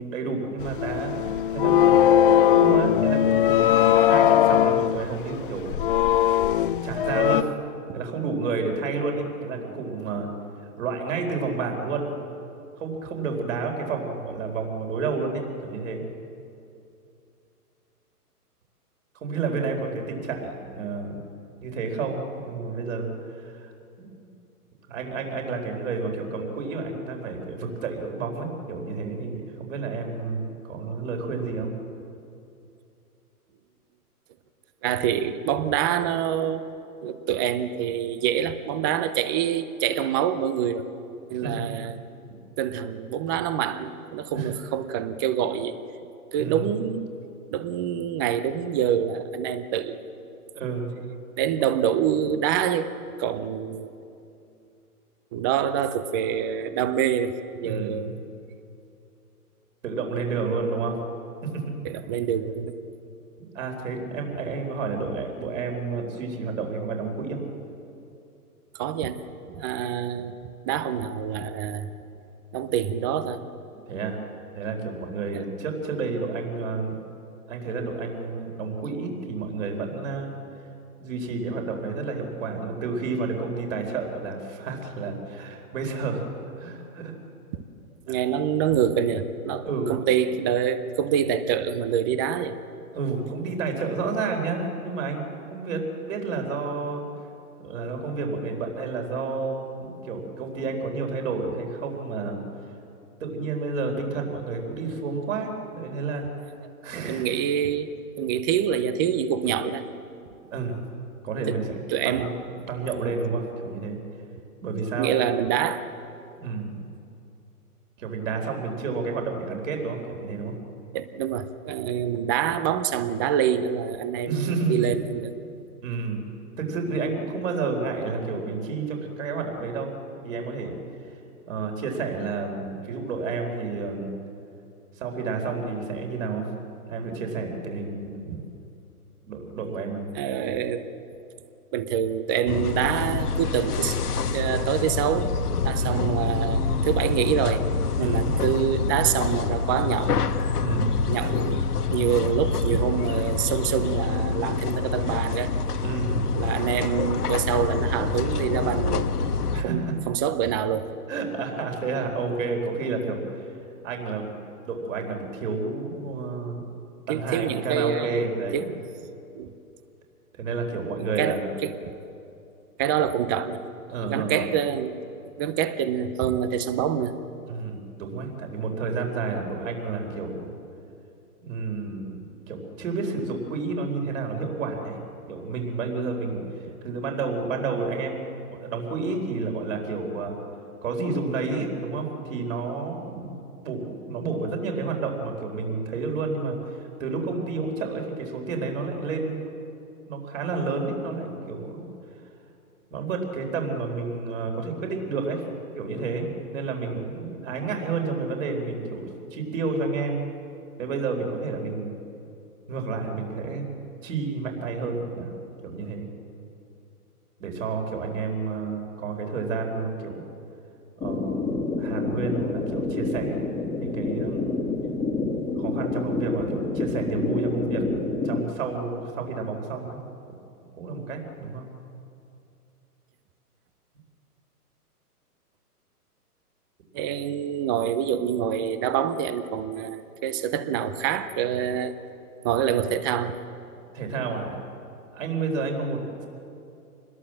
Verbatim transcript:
đầy đủ nhưng mà ta chẳng ra luôn, là không đủ người để thay luôn, là cùng loại ngay từ vòng bảng luôn, không không được đá cái vòng gọi là vòng đối đầu luôn đấy, như thế. Không biết là bên này có cái tình trạng uh, như thế không? Ừ, bây giờ anh anh anh là cái người mà kiểu cầm quỹ mà anh ta phải, phải vực dậy đội bóng ấy, kiểu như thế thì không biết là em có lời khuyên gì không? Ra thì bóng đá nó tụi em thì dễ lắm, bóng đá nó chảy chảy trong máu của mọi người rồi, nên là tinh thần bóng đá nó mạnh, nó không không cần kêu gọi gì, cứ đúng đúng ngày đúng giờ là anh em tự ừ. đến đông đủ đá chứ, còn đó đó thuộc về đam mê giờ ừ. tự động lên đường luôn đúng không? Tự động lên đường. À thế em anh anh có hỏi là đội bộ em duy trì hoạt động và đóng quỹ không? Có chứ anh, à, đá hôm nào là, là đóng tiền đó thôi. Thế à? Thế là kiểu mọi người trước trước đây đội anh anh thấy là đội anh đóng quỹ thì mọi người vẫn uh, duy trì cái hoạt động đấy rất là hiệu quả, từ khi vào được công ty tài trợ là phát là bây giờ nghe nó nó ngượcกันnhỉ, nó ừ. công ty công ty tài trợ mà người đi đá vậy. Ừ, công ty tài trợ rõ ràng nhá, nhưng mà anh không biết biết là do là do công việc mọi người bận hay là do kiểu công ty anh có nhiều thay đổi hay không mà tự nhiên bây giờ tinh thần mọi người cũng đi xuống quá, thế là em nghĩ em nghĩ thiếu là do thiếu những cuộc nhậu đó. Ừ, có thể mình sẽ tụi em tăng nhậu lên đúng không? Kiểu như thế. Bởi vì sao? Nghĩa là mình đá. Ừ. Kiểu mình đá xong mình chưa có cái hoạt động để gắn kết đó, kiểu như thế đúng không? Dạ, đúng rồi. Mình đá bóng xong mình đá ly nữa là anh em đi lên. Ừ. Thực sự thì anh cũng không bao giờ ngại là kiểu mình chi cho các cái hoạt động đấy đâu. Thì em có thể uh, chia sẻ là ví dụ đội em thì uh, sau khi đá xong thì sẽ như nào không? Em cứ chia sẻ tình hình đội, đội của em. À, bình thường tụi em đá cuối tuần tối thứ sáu, đá xong uh, thứ bảy nghỉ rồi, nên là cứ đá xong ra quá nhậu, nhậu nhiều lúc nhiều hôm uh, sung sung là làm thêm cái tân bàn đó, ừ. là anh em bữa sau là nó hào hứng đi đá banh, không, không sót bữa nào luôn. À, thế à, ok, có khi là kiểu anh là đội của anh là thiếu thiếu, thiếu những cái thiếu. Thế nên là kiểu mọi người cái, là... cái, cái đó là quan trọng, ừ, gắn kết gắn kết trên hơn là trên sân bóng nữa. Ừ, đúng đấy, tại vì một thời gian dài là đội anh là kiểu um, kiểu chưa biết sử dụng quỹ nó như thế nào nó hiệu quả này. Kiểu mình bây giờ mình từ ban đầu ban đầu anh em đóng quỹ thì là gọi là kiểu uh, có gì dùng đấy đúng không, thì nó bổ nó bổ vào rất nhiều cái hoạt động mà kiểu mình thấy được luôn, nhưng mà từ lúc công ty hỗ trợ ấy, thì cái số tiền đấy nó lại lên nó khá là lớn ấy, nó lại kiểu nó vượt cái tầm mà mình uh, có thể quyết định được ấy, kiểu như thế, nên là mình ái ngại hơn trong cái vấn đề mình kiểu chi tiêu cho anh em. Thế bây giờ mình có thể là mình ngược lại mình sẽ chi mạnh tay hơn, kiểu như thế, để cho kiểu anh em uh, có cái thời gian kiểu uh, hàn huyên là kiểu chia sẻ những cái khó khăn trong công việc và kiểu chia sẻ niềm vui trong công việc trong sau sau khi đá bóng xong đó. Cũng là một cách đúng không? Thế ngồi ví dụ như ngồi đá bóng thì anh còn cái sở thích nào khác ngoài cái lĩnh vực thể thao? Thể thao à? Anh bây giờ anh có một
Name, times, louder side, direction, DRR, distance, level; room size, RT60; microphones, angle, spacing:
voice 1, 0.0-1.9 2.2-3.7 4.0-5.8 6.7-7.5 7.9-10.3 10.6-12.1 12.8-16.0 19.2-21.2 21.6-23.7 24.0-24.1 24.9-31.7 41.4-41.6 44.3-44.5 46.4-46.7 50.5-50.9 57.6-58.1 59.8-61.0 61.4-61.6 63.4-67.4 73.7-74.2 74.5-76.9 77.5-80.3 81.0-86.2 86.6-87.1 88.1-88.2 89.6-89.9 92.9-97.0 97.6-102.4 103.2-106.3 106.8-107.3 110.5-110.8 111.2-112.3 112.7-114.0 114.6-115.1 116.4-116.9 118.0-120.5 124.2-124.8 125.8-126.3 126.6-129.9 130.2-130.8 131.5-134.1 135.0-136.5 136.9-138.4 139.2-140.1 145.8-146.0 147.9-148.3 150.6-150.9 155.8-156.3 159.5-159.9 161.1-163.5 163.8-164.3 164.6-166.6 167.1-168.7 170.3-171.5 173.9-174.5 177.5-180.5 181.4-185.0 185.3-186.4 186.8-190.3 190.8-199.4 200.1-201.9 202.9-210.2 210.8-211.9 212.7-213.6 214.0-215.3 215.6-216.1 217.4-220.3 221.0-223.5 223.8-224.5 225.6-230.0 230.8-231.6 243.9-244.6 245.1-246.3, right 4 dB, 55° right, 3 dB, 4.4 m, -30 dB
sound 1, 0.6-7.4, left 10 dB, 35° left, 0.5 m, -19 dB
voice 2, 34.8-36.7 37.0-40.8 41.3-42.0 42.6-45.8 46.3-47.1 47.5-50.0 51.4-52.9 53.2-53.9 55.3-58.1 61.8-62.7 68.7-69.2 69.5-70.3 70.6-71.9 72.5-73.4 75.3-75.4 87.5-87.6 88.1-92.6 107.1-109.8 111.5-111.6 111.9-112.3 115.0-115.9 120.9-125.3 140.1-140.8 141.7-144.0 144.3-145.4 145.6-147.7 148.0-150.1 151.1-155.5 156.3-159.1 159.6-160.9 167.1-168.2 168.5-168.8 169.4-169.5 171.0-171.7 172.8-173.6 174.1-175.0 175.4-177.2 236.9-242.0 242.4-243.3, right 9 dB, 15° right, 12 dB, 0.5 m, -26 dB
sound 2, 142.5-159.6, left 4 dB, 75° left, 1.4 m, -26 dB
sound 3, 221.0-228.4, left 3 dB, 10° left, 1.7 m, -28 dB
26.5 x 20.5 x 7.6 m, 2.6 s
hypercardioid pair, 135°, 46 cm